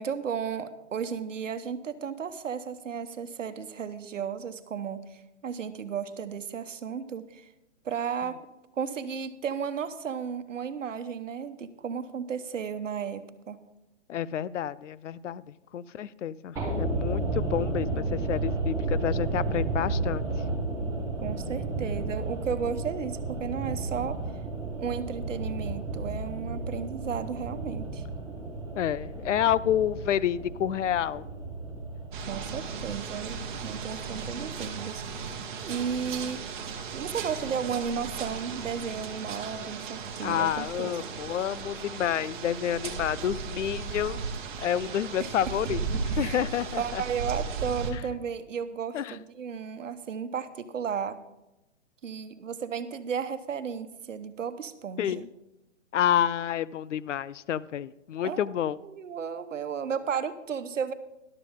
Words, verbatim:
Muito bom. Hoje em dia a gente tem tanto acesso assim, a essas séries religiosas, como a gente gosta desse assunto, para conseguir ter uma noção, uma imagem, né, de como aconteceu na época. É verdade, é verdade, com certeza. É muito bom mesmo essas séries bíblicas, a gente aprende bastante. Com certeza. O que eu gosto é disso, porque não é só um entretenimento, é um aprendizado realmente. É, é algo verídico, real. Com certeza, não tenho sombra de dúvidas. E você gosta de alguma animação, desenho animado, infantil, Ah, alguma coisa? amo, amo demais desenho animado. Os Minions é um dos meus favoritos. Ah, eu adoro também. E eu gosto de um, assim, em particular, que você vai entender a referência de Bob Esponja. Sim. Ah, é bom demais também. Muito Ah, bom. eu amo, eu amo. Eu paro tudo. Se eu ver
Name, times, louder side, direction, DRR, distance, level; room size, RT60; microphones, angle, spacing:
voice 1, 0.0-7.5 7.8-8.4 8.8-13.6 21.2-24.2 24.8-28.0 32.3-36.4 36.9-40.9 45.2-45.3 46.1-46.5 46.8-51.2 52.0-55.2 58.2-58.5 58.8-60.9, right 7 dB, 80° right, 11 dB, 1.2 m, -34 dB
voice 2, 14.1-20.2 28.8-31.3 40.2-44.2 44.6-45.8 46.2-47.0 47.9-48.0 48.9-49.1 55.0-55.3 55.9-58.8, left 10 dB, 75° left, 19 dB, 0.6 m, -29 dB
sound 1, 16.6-34.8 35.0-35.1, right 2 dB, 10° right, 1.6 m, -33 dB
Thunderstorm and rain in the countryside, 32.1-47.9, right 5 dB, 40° right, 1.6 m, -36 dB
12.5 x 12.0 x 3.7 m, 0.95 s
hypercardioid pair, 160°, 37 cm